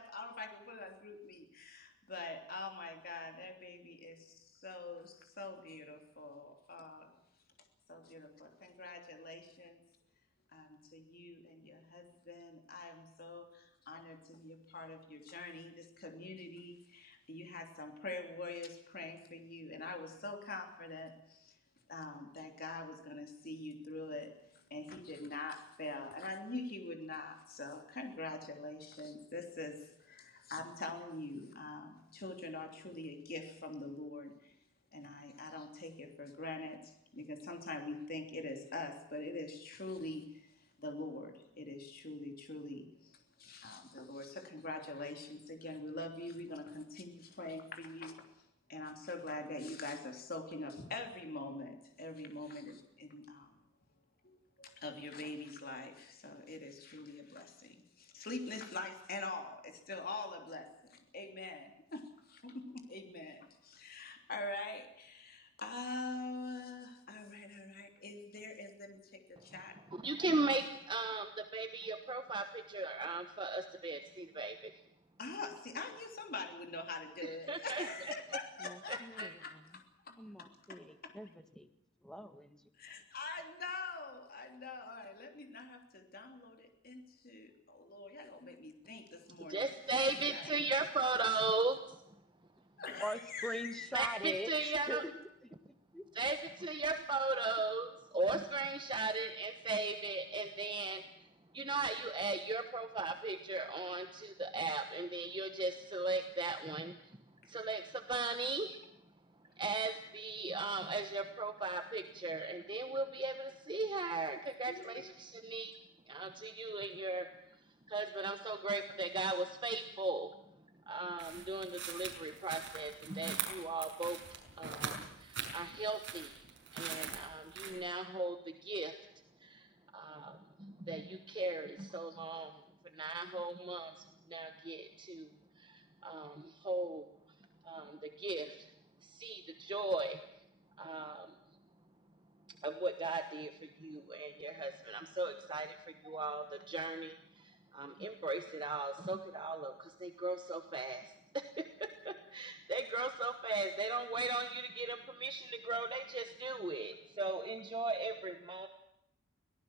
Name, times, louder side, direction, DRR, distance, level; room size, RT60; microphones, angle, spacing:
voice 1, 0.0-7.2 7.9-9.8 10.5-21.5 21.9-34.5 34.9-48.2 48.7-53.5 54.2-69.8 75.2-81.1 82.8-89.7 90.3-90.5 92.8-93.9 107.4-107.5 112.4-112.5 114.7-115.0 125.5-125.6 132.1-132.2, left 2 dB, 50° left, 5 dB, 3.2 m, -45 dB
voice 2, 69.9-74.7 77.2-78.1 78.9-79.3 89.5-92.0 93.9-95.0 96.1-101.3 101.5-107.2 107.5-108.8 109.6-115.7 116.1-117.3 117.9-120.3 120.9-124.2 124.5-126.4 126.7-128.9 129.4-129.7 129.9-132.6 132.9-135.3 135.6-137.0 137.6-138.7 139.0-140.2 140.8-141.3 142.6-145.8 146.0-158.7, right 3 dB, 25° right, 7 dB, 1.2 m, -38 dB
voice 3, 78.6-79.4 80.2-81.7 82.0-82.6 93.0-94.5 94.9-95.1 95.9-96.0, equal, 5° left, 8 dB, 1.7 m, -42 dB
sound 1, 121.2-127.7, right 7 dB, 65° right, 5.6 m, -42 dB
24.0 x 18.0 x 7.4 m, 0.78 s
head